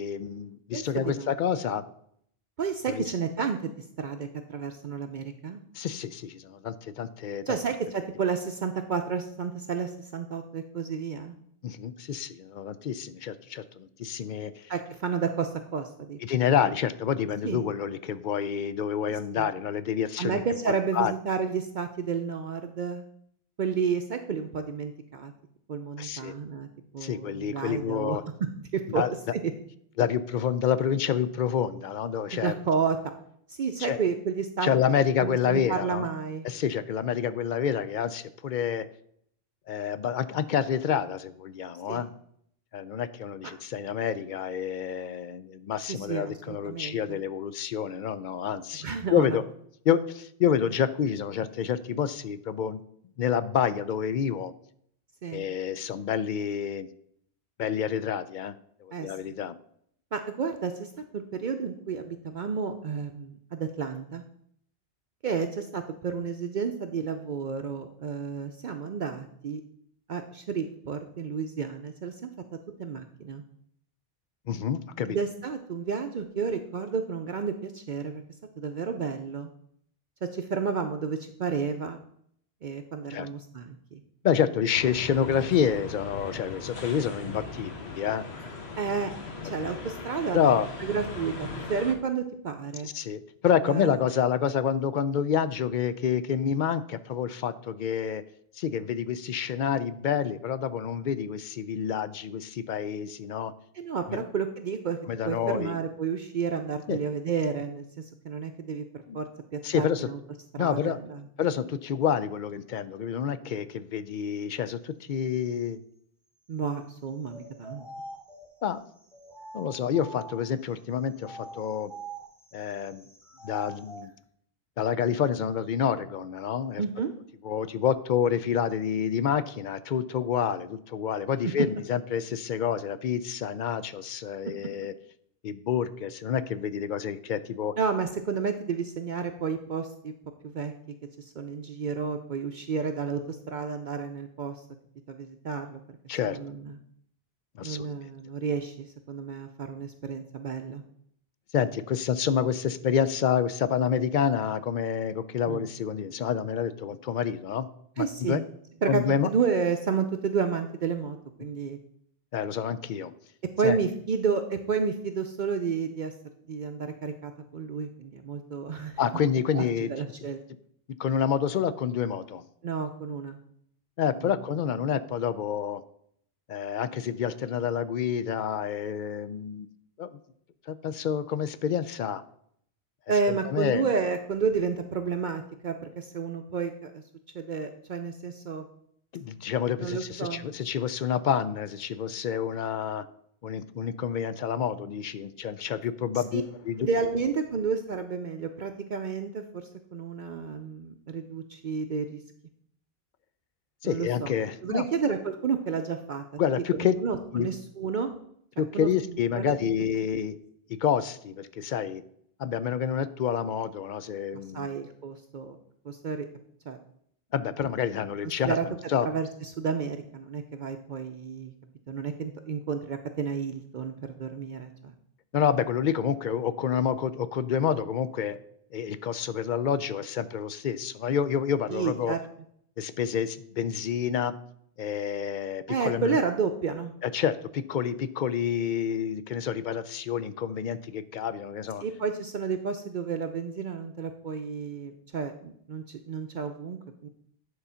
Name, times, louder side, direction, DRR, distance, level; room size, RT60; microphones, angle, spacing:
voice 1, 0.0-1.8 2.9-3.0 5.7-7.6 11.6-14.6 16.2-20.4 20.9-21.1 26.0-26.3 27.0-28.2 28.9-29.1 30.0-32.5 33.8-34.0 34.6-36.1 36.4-38.9 39.7-42.1 42.7-48.8 49.1-49.4 49.9-52.8 53.2-54.5 55.3-56.9 57.6-58.5 58.8-59.6 74.5-75.2 83.1-83.3 84.2-88.3 89.6-89.7 90.3-90.7 92.8-98.2 98.5-103.5 104.1-104.2 105.1-105.8 106.9-107.0 109.1-109.2 109.6-110.1 110.6-111.0 111.4-115.8 118.6-118.8 119.5-121.9 122.5-123.1 123.4-124.1 124.8-126.8 127.4-134.9 135.4-137.7 146.1-146.4 147.6-148.0 151.5-157.7 158.0-158.4 158.9-159.3 162.3-163.1 163.6-163.8 169.0-169.9 171.0-172.4 174.0-175.8 176.5-179.7 180.0-180.1 180.7-182.2 183.3-183.8 189.1-193.0 193.4-196.9 203.8-204.9 206.4-206.9 207.3-207.5 208.6-210.4 210.8-212.0 212.4-214.7 217.3-219.1 225.3-228.4 228.7-232.2 232.8-234.3 234.8-236.2 237.0-241.8, left 8 dB, 60° left, 14 dB, 0.6 m, -28 dB
voice 2, 0.7-1.3 2.6-3.7 4.0-5.6 7.5-11.4 14.7-16.2 17.4-17.7 19.1-19.5 20.2-23.1 23.6-25.3 25.7-26.7 26.9-28.2 28.7-29.0 32.3-33.0 33.5-34.7 35.2-36.5 41.9-42.1 45.9-47.2 48.8-49.4 55.2-55.5 58.9-59.3 60.1-64.2 65.2-69.6 70.1-72.3 72.8-73.4 75.0-78.2 78.6-79.5 80.2-82.0 82.6-84.0 88.8-89.1 89.4-90.5 90.8-92.9 93.6-94.0 103.7-105.0 105.2-110.2 110.5-111.2 116.5-117.8 126.8-127.1 131.4-131.5 137.8-140.1 140.4-140.7 141.2-144.6 145.1-145.8 146.2-146.8 147.6-150.8 155.5-155.7 158.0-158.5 158.8-161.8 163.6-166.1 166.5-169.2 169.5-170.4 172.6-173.4 174.1-174.3 183.1-187.0 187.3-188.6 189.8-190.5 196.1-196.4 196.8-202.2 203.8-204.3 204.6-206.2 206.7-208.1 208.7-209.7 214.5-215.6 215.8-216.3 216.7-216.8 218.4-218.7 219.0-221.5 221.9-223.9 224.2-224.9 231.7-232.2 235.7-236.9 241.8-247.1, right 6 dB, 55° right, 6 dB, 0.7 m, -31 dB
sound 1, 84.7-91.9, left 3 dB, 90° left, 1.5 m, -39 dB
sound 2, 117.2-120.6 121.2-124.1, right 2 dB, ahead, 1.0 m, -45 dB
9.6 x 3.9 x 5.6 m, 0.67 s
omnidirectional pair, 1.1 m